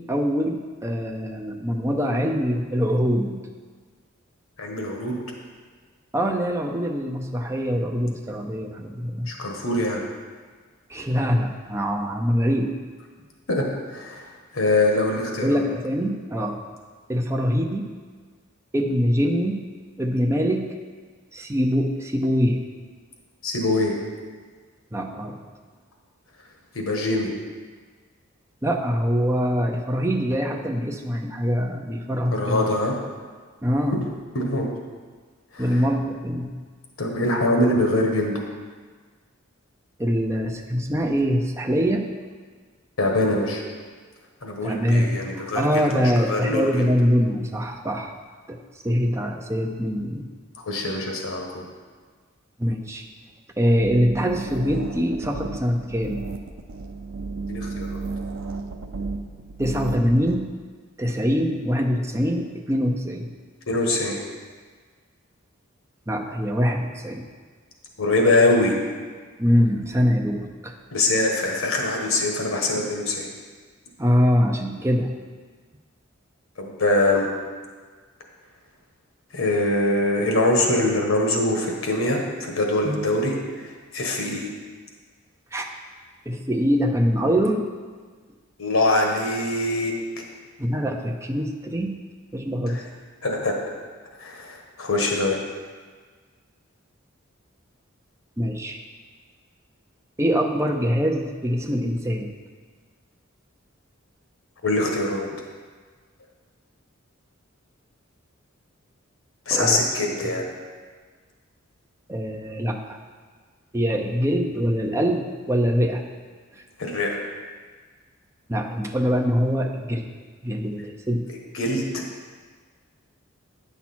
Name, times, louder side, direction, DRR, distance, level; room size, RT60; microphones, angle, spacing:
voice 1, 0.0-3.4 6.1-9.3 10.9-12.7 15.4-16.6 17.1-17.9 18.7-19.6 20.0-20.7 21.3-22.6 24.9-25.4 28.6-32.6 33.6-34.0 35.6-36.5 40.0-42.1 44.6-48.1 48.5-48.6 48.8-50.3 52.6-53.0 53.6-56.2 59.6-60.5 61.0-63.3 66.1-67.2 69.4-70.7 74.0-75.1 82.8-83.2 85.5-85.7 86.3-87.7 90.6-92.0 92.3-92.8 98.4-98.8 100.2-102.3 109.5-109.8 112.1-113.0 113.7-116.0 116.5-116.6 118.5-120.0 120.4-121.3, equal, 15° right, 2 dB, 0.6 m, -23 dB
voice 2, 4.6-5.2 9.3-10.0 13.5-13.6 13.9-14.3 14.5-15.6 23.4-23.9 26.7-27.3 32.3-33.0 34.3-34.7 35.5-35.8 37.0-38.4 43.0-43.6 44.4-46.9 50.6-51.6 57.5-58.0 63.7-64.2 68.0-68.8 70.9-73.3 76.6-77.3 79.3-83.4 83.6-84.5 88.6-90.2 92.7-92.8 93.2-93.5 94.2-95.4 104.6-105.2 109.5-110.4 116.8-117.2 121.5-122.0, left 2 dB, 85° left, 1 dB, 1.3 m, -23 dB
sound 1, 53.8-60.4, right 3 dB, 70° right, 0.6 m, -33 dB
9.4 x 5.9 x 4.3 m, 1.5 s
head